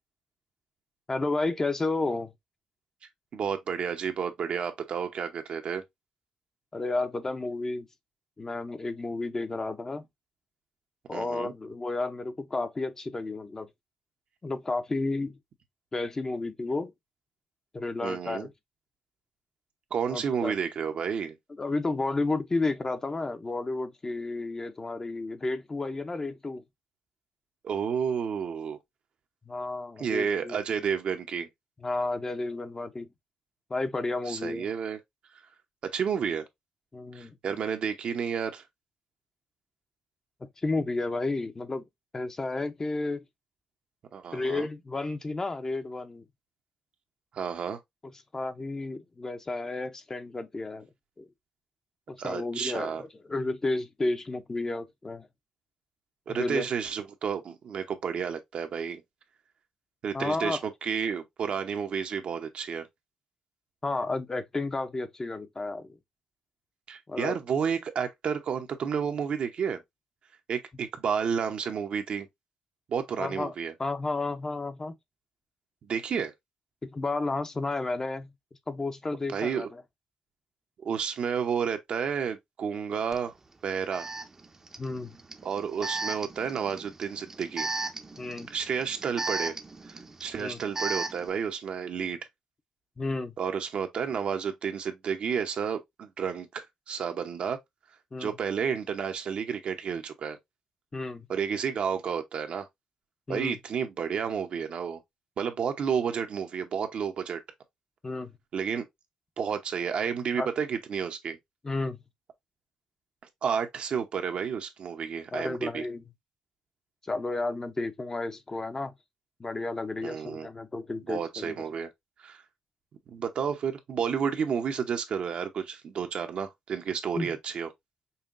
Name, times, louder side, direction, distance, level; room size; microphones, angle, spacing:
voice 1, 1.1-2.3 6.7-7.9 8.4-10.0 11.1-13.7 14.4-15.4 15.9-16.9 17.7-18.5 20.1-20.5 21.6-26.6 29.5-30.6 31.8-33.1 33.7-34.7 36.9-37.3 40.4-41.8 42.1-43.2 44.3-46.2 48.3-50.9 51.2-51.3 52.1-55.3 56.3-56.7 60.1-60.7 63.8-66.0 67.1-67.4 73.2-73.5 73.8-74.9 76.8-78.3 78.7-79.8 84.8-85.2 88.2-88.5 90.4-90.6 93.0-93.3 98.1-98.4 100.9-101.3 103.3-103.6 108.0-108.3 110.3-110.5 111.6-112.0 115.3-116.0 117.1-118.9 119.4-121.7 127.1-127.3, left 2 dB, 25° left, 0.6 m, -32 dB
voice 2, 3.3-5.8 11.1-11.5 18.0-18.5 19.9-21.4 27.6-28.8 30.0-31.5 34.3-35.0 35.9-36.4 37.1-38.6 44.1-44.7 47.3-47.8 52.2-53.0 56.3-59.0 60.0-62.9 66.9-69.8 70.5-72.3 72.9-73.7 75.8-76.3 79.3-79.7 80.8-83.3 83.6-84.1 85.4-87.7 88.5-89.5 89.9-92.2 93.4-97.6 98.2-100.4 101.3-102.7 103.3-105.0 105.4-107.4 108.5-108.8 109.4-111.4 113.4-115.9 120.0-120.5 121.1-121.9 122.2-122.4 123.1-127.7, right 7 dB, 60° right, 0.8 m, -31 dB
Alarm, 83.1-83.2 83.9-91.3, right 3 dB, 25° right, 0.6 m, -36 dB
5.5 x 2.3 x 2.5 m
cardioid pair, 85°, 2 cm